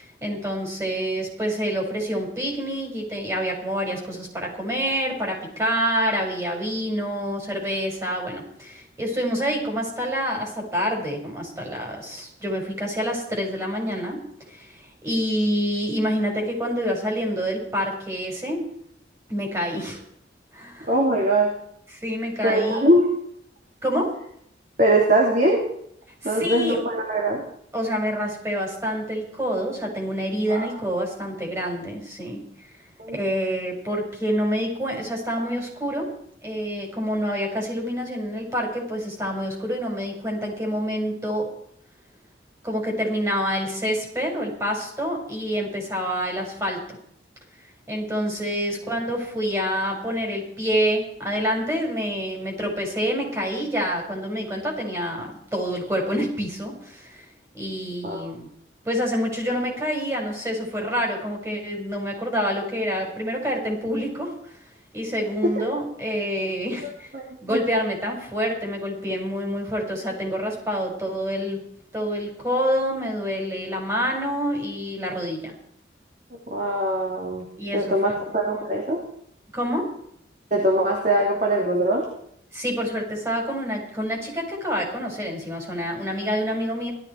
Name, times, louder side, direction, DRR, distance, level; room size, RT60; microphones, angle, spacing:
voice 1, 0.0-14.2 14.5-14.7 15.0-18.6 19.3-20.0 20.5-20.9 22.0-23.0 23.8-24.1 26.2-26.8 27.7-32.5 33.1-36.1 36.4-41.5 42.6-47.0 47.9-57.2 57.5-58.5 58.8-64.3 64.9-67.1 67.4-71.7 71.9-75.5 77.6-78.1 78.5-78.6 79.5-79.9 82.5-86.9, equal, 15° right, 0 dB, 5.5 m, -27 dB
voice 2, 20.9-21.5 22.4-23.1 24.8-25.6 26.2-27.4 30.5-30.7 33.0-33.2 58.0-58.3 65.4-65.6 67.1-67.6 76.3-77.5 77.7-79.0 80.5-82.1, right 1 dB, 45° right, 0 dB, 3.0 m, -22 dB
17.5 x 13.5 x 4.8 m, 0.68 s
head